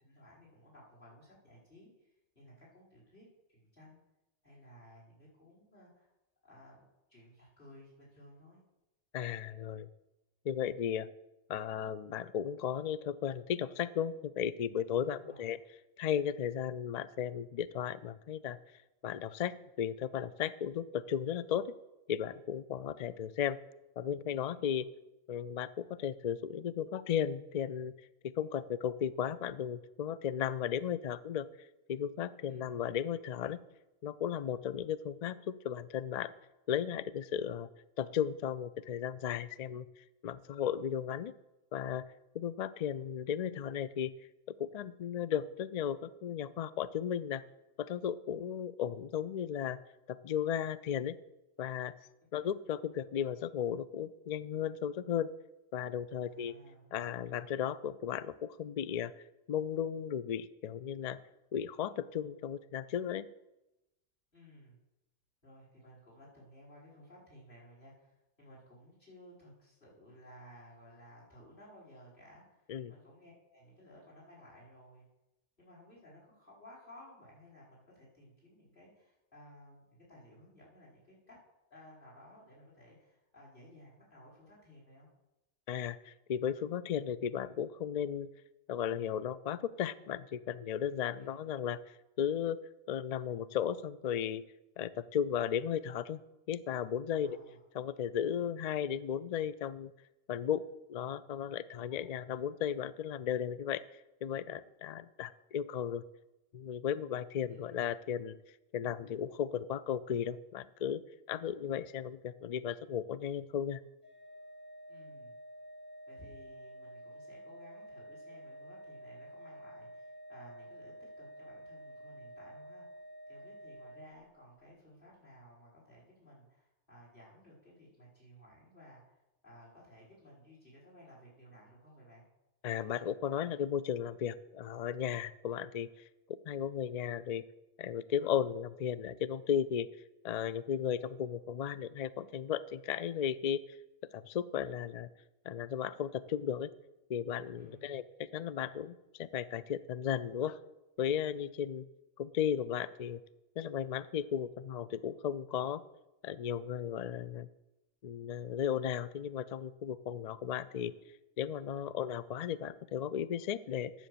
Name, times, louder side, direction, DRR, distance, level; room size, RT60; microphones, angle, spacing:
voice 1, 0.0-4.0 4.4-6.1 6.4-8.6 15.0-15.5 32.5-32.7 52.4-52.5 56.2-56.8 64.3-64.8 65.4-75.0 75.6-81.4 81.7-85.1 91.1-91.5 97.1-97.6 107.5-107.8 114.9-115.4 116.1-122.8 123.3-129.1 129.4-132.3 147.6-148.0, equal, 45° left, -5 dB, 5.3 m, -57 dB
voice 2, 9.1-9.9 10.4-11.1 11.5-15.6 16.0-18.6 19.0-21.7 22.1-23.6 24.0-24.9 25.3-27.9 28.4-31.5 31.9-33.6 34.0-36.3 36.7-37.7 38.0-39.9 40.2-41.3 41.7-42.1 42.3-44.1 44.6-47.4 47.8-49.8 50.1-51.2 51.6-51.9 52.3-55.3 55.7-56.6 56.9-59.1 59.5-61.2 61.5-63.3 72.7-72.9 85.7-88.3 88.7-91.8 92.2-92.6 92.9-94.4 94.8-96.2 96.5-97.4 97.7-99.9 100.3-100.6 100.9-103.8 104.2-106.0 106.5-108.4 108.7-111.0 111.3-113.8 132.6-135.9 136.3-137.4 137.8-139.9 140.2-143.8 144.1-145.1 145.5-146.7 147.1-150.6 151.0-151.8 152.2-153.2 153.6-155.8 156.2-157.5 158.0-160.9 161.4-163.9, left 9 dB, 70° left, 16 dB, 0.3 m, -35 dB
Organ, 114.0-124.7, right 1 dB, 15° left, 0.5 m, -50 dB
10.0 x 7.8 x 6.8 m, 0.95 s
omnidirectional pair, 1.3 m